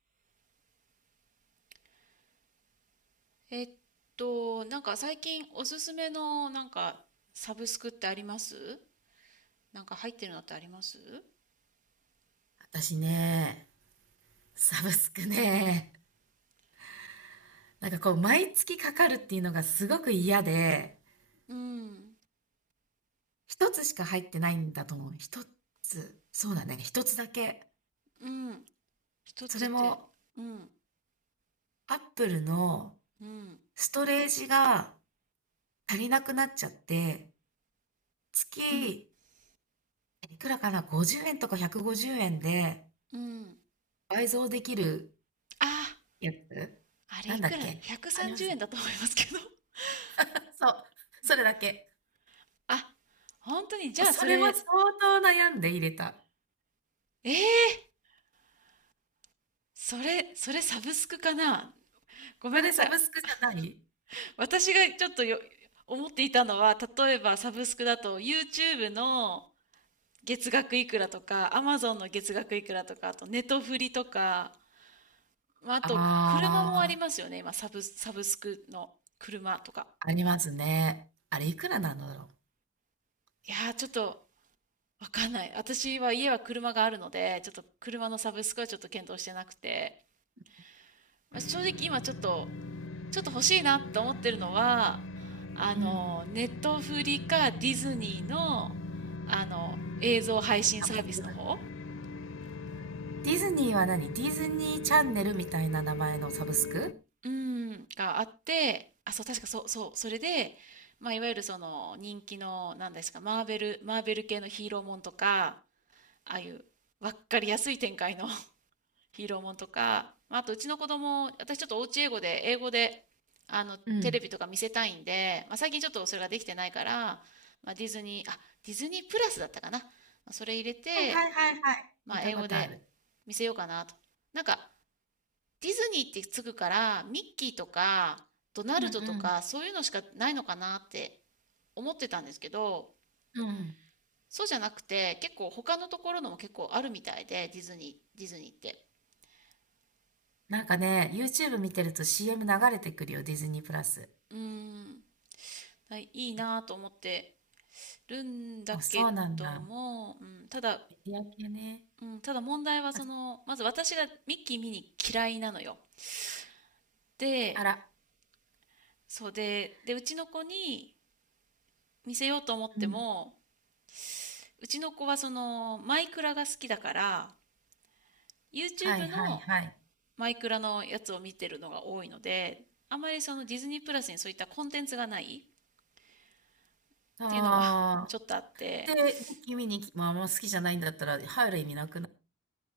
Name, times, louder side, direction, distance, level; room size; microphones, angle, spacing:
voice 1, 4.2-7.0 7.4-8.8 9.7-11.2 21.5-22.1 28.2-28.6 29.4-29.9 30.4-30.7 33.2-33.6 38.7-38.9 43.1-43.5 45.6-46.0 47.1-49.5 49.7-50.2 52.3-52.4 52.7-52.8 53.4-54.5 57.2-57.8 59.8-61.7 62.1-62.9 63.2-63.4 64.1-65.5 65.9-69.4 70.2-74.5 74.8-75.0 75.6-76.0 76.3-78.9 79.2-79.8 83.4-84.1 85.0-89.9 90.5-90.9 91.3-92.4 93.1-98.7 99.3-101.6 107.2-115.5 116.3-116.6 117.0-118.5 119.1-122.9 123.5-128.4 128.6-129.8 130.3-131.2 132.1-132.7 133.3-133.8 134.3-134.6 135.6-138.2 138.5-141.1 141.8-142.8 144.3-147.9 148.2-148.7 154.3-155.0 155.4-157.2 157.7-159.0 159.4-160.8 162.0-166.6 167.2-167.6 169.1-170.8 172.0-173.2 173.9-177.3 178.5-179.4 180.2-182.5 182.9-185.4 187.3-187.7 188.1-188.9, right 5 dB, 40° right, 0.8 m, -33 dB
voice 2, 12.7-13.6 14.6-15.9 16.8-20.9 23.6-25.4 25.9-27.5 29.5-30.0 31.9-32.9 33.8-34.9 35.9-37.2 38.3-39.0 40.4-42.8 44.1-45.0 46.2-46.7 47.3-47.8 48.1-48.5 50.2-50.8 51.2-51.8 54.1-56.1 62.5-63.0 63.3-63.7 75.8-76.9 80.0-81.0 81.3-82.3 95.7-96.2 103.2-106.9 123.9-124.2 131.0-131.8 132.1-132.8 138.8-139.3 143.3-143.7 150.5-154.1 158.7-159.7 161.1-161.8 167.6-167.8 172.8-172.9 178.8-179.7 187.2-188.1 188.9-192.1, right 4 dB, 70° right, 0.9 m, -29 dB
sound 1, 91.3-106.9, left 3 dB, 80° left, 0.6 m, -40 dB
15.0 x 11.5 x 3.2 m
head